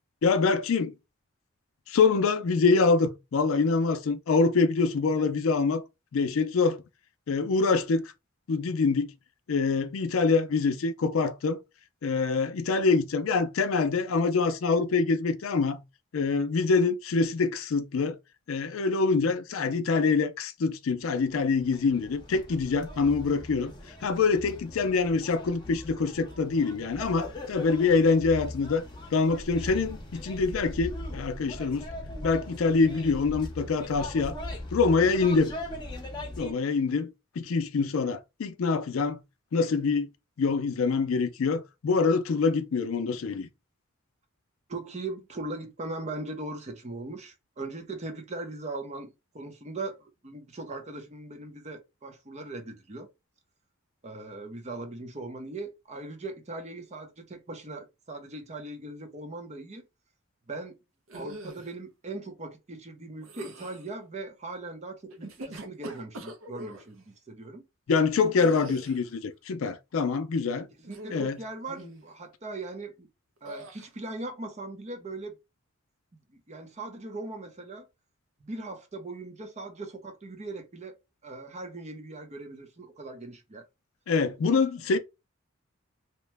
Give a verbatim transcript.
Ya Berkçiğim, sonunda vizeyi aldım. Vallahi inanmazsın. Avrupa'ya biliyorsun bu arada vize almak dehşet zor. Ee, uğraştık, didindik. Ee, bir İtalya vizesi koparttım. Ee, İtalya'ya gideceğim. Yani temelde amacım aslında Avrupa'yı gezmekti ama e, vizenin süresi de kısıtlı. Ee, öyle olunca sadece İtalya ile kısıtlı tutayım. Sadece İtalya'yı gezeyim dedim. Tek gideceğim. Hanımı bırakıyorum. Ha böyle tek gideceğim diye yani bir şapkınlık peşinde koşacak da değilim yani. Ama tabii böyle bir eğlence hayatını da dalmak istiyorum. Senin için dediler ki e, arkadaşlarımız belki İtalya'yı biliyor. Ondan mutlaka tavsiye al. Roma'ya indim. Roma'ya indim. iki üç gün sonra. İlk ne yapacağım? Nasıl bir yol izlemem gerekiyor? Bu arada turla gitmiyorum, onu da söyleyeyim. Çok iyi, turla gitmemen bence doğru seçim olmuş. Öncelikle tebrikler, vize alman konusunda. Birçok arkadaşımın benim vize başvuruları reddediliyor. Ee, vize alabilmiş olman iyi. Ayrıca İtalya'yı sadece tek başına, sadece İtalya'yı gezecek olman da iyi. Ben Avrupa'da benim en çok vakit geçirdiğim ülke İtalya ve halen daha çok büyük bir kısmını gezmemişim, görmemişim gibi hissediyorum. Yani çok yer var diyorsun gezilecek. Süper. Tamam, güzel. Kesinlikle evet. Çok yer var. Hatta yani e, hiç plan yapmasam bile böyle, yani sadece Roma mesela bir hafta boyunca sadece sokakta yürüyerek bile e, her gün yeni bir yer görebilirsin. O kadar geniş bir yer. Evet. Bunu se-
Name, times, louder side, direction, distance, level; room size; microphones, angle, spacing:
voice 1, 0.2-0.9 1.9-5.8 6.1-6.8 7.3-8.1 8.5-9.1 9.5-11.6 12.0-15.8 16.1-18.2 18.5-23.7 24.0-28.8 29.1-31.9 32.2-34.3 34.7-35.5 36.4-39.2 39.5-40.1 40.4-43.5 67.9-70.7 71.1-71.4 84.1-85.0, left 4 dB, 75° left, 0.4 m, -25 dB
sound 1, 21.1-36.5, left 1 dB, 20° left, 0.8 m, -40 dB
voice 2, 44.7-53.1 54.0-59.8 60.5-60.7 61.1-67.6 70.9-73.1 73.4-75.4 76.1-77.9 78.4-83.7 84.9-85.0, right 2 dB, 35° right, 0.7 m, -39 dB
sound 2, 61.1-61.7 63.2-63.9 65.1-66.8 68.4-69.1 70.8-71.3 71.7-72.1 73.4-73.9, equal, 70° right, 0.7 m, -42 dB
2.9 x 2.1 x 3.2 m
head